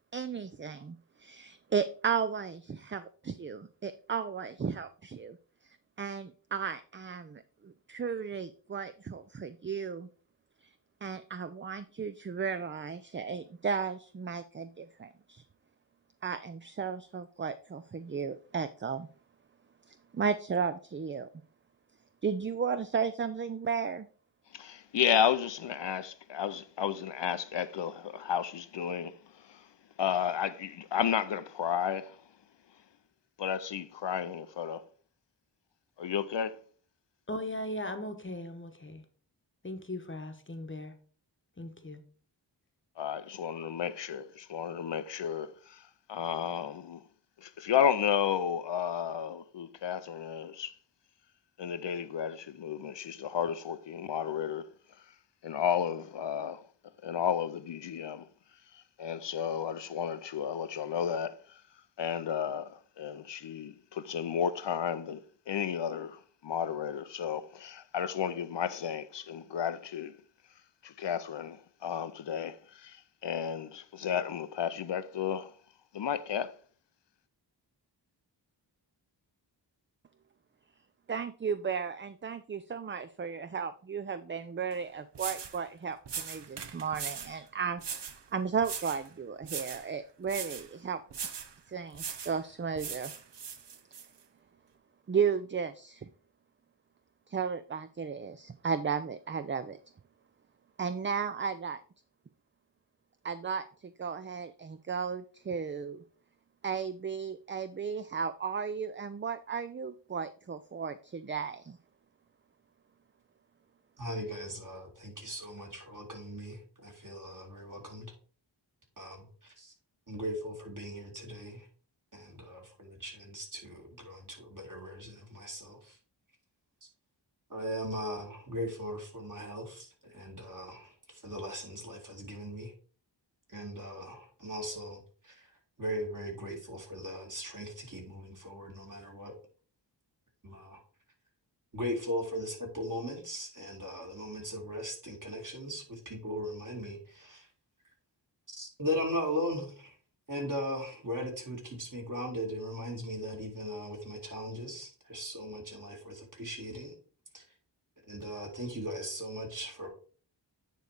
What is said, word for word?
anything, it always helps you. It always helps you. And I am truly grateful for you. And I want you to realize that it does make a difference. I am so, so grateful for you, Echo. Much love to you. Did you want to say something, Bear? Yeah, I was just gonna ask. I was I was gonna ask Echo how she's doing. Uh, I I'm not gonna pry, but I see you crying in your photo. Are you okay? Oh, yeah, yeah, I'm okay. I'm okay. Thank you for asking, Bear. Thank you. I just wanted to make sure. Just wanted to make sure. Um, if, if y'all don't know uh, who Catherine is in the Daily Gratitude Movement, she's the hardest working moderator in all of uh, in all of the D G M, and so I just wanted to uh, let y'all know that. And uh, and she puts in more time than any other moderator. So I just want to give my thanks and gratitude to Catherine um, today. And with that, I'm going to pass you back the the mic, Cat. Thank you, Bear, and thank you so much for your help. You have been really a great, great help to me this morning, and I'm, I'm so glad you were here. It really helped things go smoother. You just tell it like it is. I love it. I love it. And now I'd like, I'd like to go ahead and go to A B. A B, how are you, and what are you grateful for today? Hi guys, uh, thank you so much for welcoming me. I feel uh, very welcomed. Um, I'm grateful for being here today and uh, for the chance to grow into a better version of myself. I am uh, grateful for my health and uh, for the lessons life has given me. And uh, I'm also very, very grateful for the strength to keep moving forward no matter what. I'm uh, grateful for the simple moments and uh, the moments of rest and connections with people who remind me that I'm not alone. And uh, gratitude keeps me grounded. It reminds me that even uh, with my challenges, there's so much in life worth appreciating. And uh, thank you guys so much for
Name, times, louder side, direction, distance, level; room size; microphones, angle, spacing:
voice 1, 0.1-5.4 6.0-10.1 11.0-15.4 16.2-19.1 19.9-21.3 22.2-24.1 81.1-87.8 88.3-91.0 91.7-93.1 95.1-96.1 97.3-99.8 100.8-101.8 103.2-106.0 106.6-111.8, right 6 dB, 30° right, 0.4 m, -34 dB
voice 2, 24.5-29.1 29.5-29.6 30.0-32.2 33.4-34.8 36.0-36.6 43.0-45.8 46.1-47.0 47.4-50.8 51.6-54.7 55.4-56.6 57.0-58.3 59.0-61.6 62.0-70.1 70.8-75.5 75.9-76.5, left 8 dB, 70° left, 0.6 m, -32 dB
voice 3, 37.3-39.0 39.6-40.9 41.6-42.0, left 1 dB, 25° left, 1.0 m, -38 dB
sound 1, 84.7-84.8 85.1-85.6 86.1-87.4 87.8-88.2 88.6-89.1 89.4-89.9 90.3-90.7 91.1-91.5 91.9-92.4 92.8-94.1, right 7 dB, 65° right, 0.8 m, -40 dB
voice 4, 114.0-118.1 119.0-119.7 120.1-121.7 122.1-126.0 126.8-126.9 127.5-132.7 133.5-135.5 135.8-139.3 140.4-140.8 141.7-147.5 148.6-150.0 150.3-156.9 157.3-157.4 158.1-159.9, equal, 45° right, 2.5 m, -38 dB
9.2 x 3.1 x 5.1 m
wide cardioid pair, 65°, 44 cm